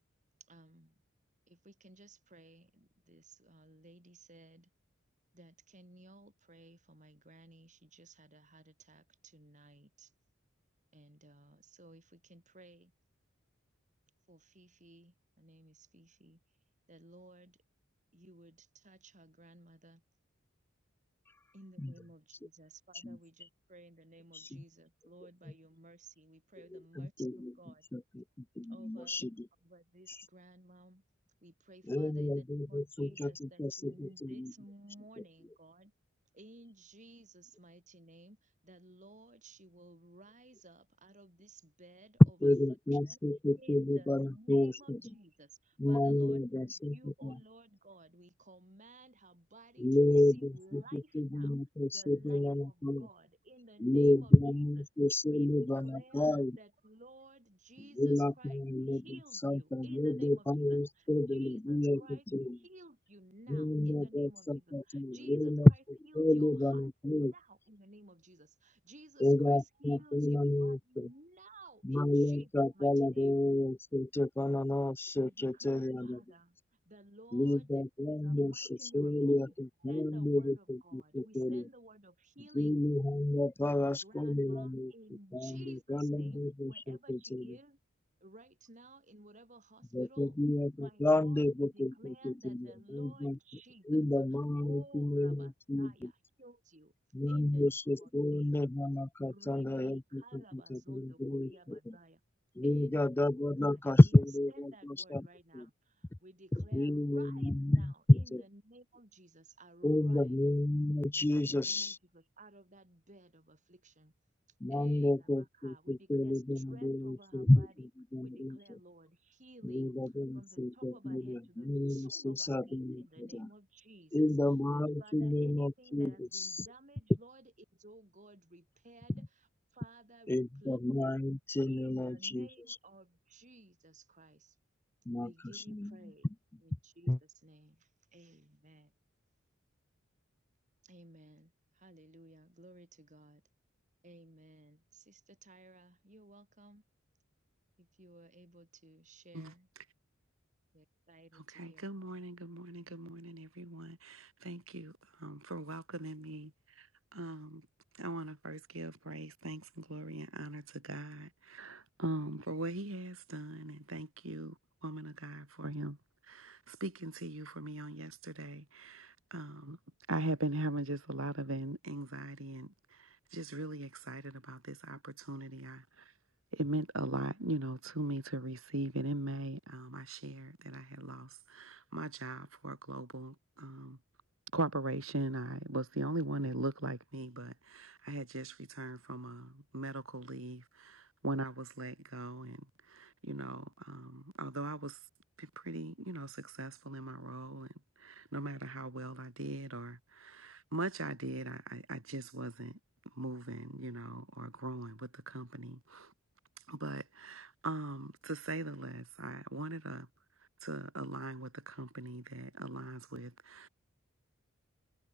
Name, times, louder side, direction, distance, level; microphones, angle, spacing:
voice 1, 0.5-0.9 1.5-4.7 5.3-10.1 10.9-12.9 14.3-16.4 16.9-17.6 18.1-20.0 21.5-27.9 28.7-29.3 29.6-31.0 31.4-35.9 36.3-42.2 43.0-43.2 43.6-51.6 51.9-54.7 55.3-58.6 58.9-60.8 61.3-62.2 62.6-65.5 66.1-73.4 75.2-76.6 76.9-79.5 79.8-82.8 83.6-86.4 86.7-87.8 88.2-90.4 90.8-94.2 94.6-95.5 95.8-96.9 97.3-97.7 98.0-98.1 98.4-98.5 99.2-102.2 102.6-103.0 103.3-104.1 104.5-110.3 111.3-114.1 114.7-117.9 118.2-120.0 120.3-124.3 124.7-127.5 127.8-129.5 129.7-130.3 130.6-130.8 131.6-134.5 135.2-136.3 136.6-138.9 140.8-143.4 144.0-146.8 147.8-149.7 150.7-151.9, right 2 dB, 35° right, 7.7 m, -57 dB
voice 2, 24.3-24.6 26.7-27.5 27.9-28.2 28.6-29.5 30.1-30.2 31.9-34.5 42.4-45.1 45.8-47.4 49.8-53.1 53.8-56.6 58.0-62.6 63.5-67.3 69.2-71.1 71.8-76.2 77.3-81.6 82.5-84.9 85.3-87.6 89.9-93.4 93.8-96.1 97.1-101.9 102.6-105.3 105.5-105.7 106.5-108.4 109.8-112.0 114.6-118.6 119.6-123.5 124.1-126.7 130.3-132.8 135.1-136.0 137.1-137.2, left 1 dB, 10° left, 0.3 m, -31 dB
voice 3, 151.3-156.9 157.1-157.7 158.0-166.0 166.3-169.8 170.1-176.1 176.5-184.0 184.5-195.0 195.4-202.8 203.1-206.1 206.7-210.1 210.6-213.7, right 2 dB, 85° right, 4.1 m, -40 dB
head